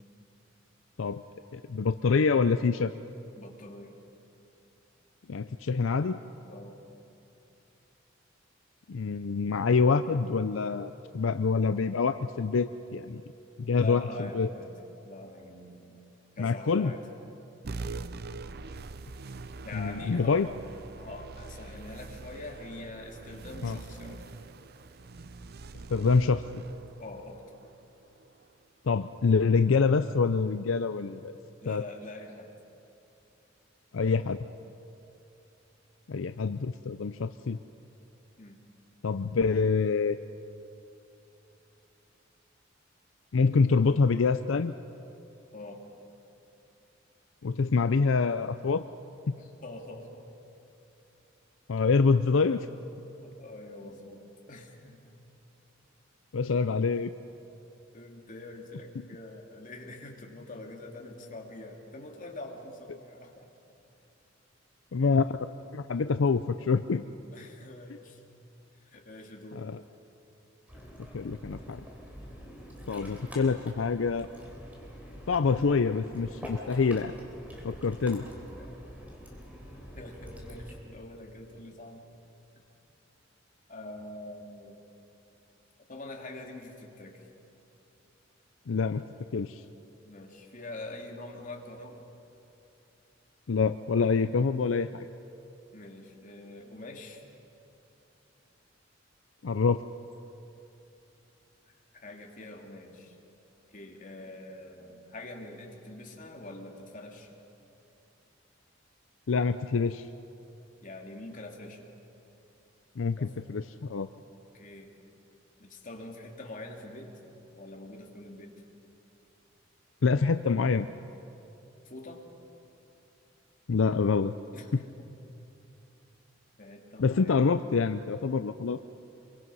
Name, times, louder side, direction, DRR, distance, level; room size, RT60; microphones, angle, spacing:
voice 1, 1.5-2.9 5.3-6.2 8.9-13.2 13.6-14.5 16.4-16.9 19.7-20.5 23.6-23.8 25.9-26.6 28.9-31.3 31.7-31.8 33.9-34.4 36.1-37.6 39.0-40.2 43.3-44.7 47.4-48.8 49.3-49.4 51.7-52.7 56.3-57.1 64.9-67.0 69.6-69.8 71.1-71.8 72.9-74.3 75.3-77.1 77.6-78.3 88.7-89.0 89.3-89.6 93.5-95.1 99.4-99.8 109.3-110.1 113.0-114.1 120.0-120.9 123.7-124.4 124.7-124.8 127.0-128.8, left 4 dB, 80° left, 11 dB, 0.5 m, -26 dB
voice 2, 3.3-3.9 6.5-6.8 13.8-16.0 16.4-17.1 19.6-20.6 21.0-24.4 27.0-27.4 31.6-32.5 38.4-38.6 45.5-45.8 49.4-50.3 53.2-55.2 57.9-63.5 67.3-68.2 68.8-69.7 79.9-82.1 83.7-84.8 85.9-87.2 90.0-92.1 95.7-97.2 101.9-103.2 103.7-107.3 110.8-111.8 113.2-113.3 114.5-114.9 115.6-117.1 117.6-118.5 121.8-122.2 124.5-125.1 126.6-127.6, left 2 dB, 45° left, 1 dB, 2.6 m, -44 dB
sound 1, 17.6-28.5, right 3 dB, 55° right, 0.6 m, -43 dB
Ocean, 70.7-80.8, equal, 10° right, 3.7 m, -45 dB
26.5 x 23.0 x 5.5 m, 2.9 s
head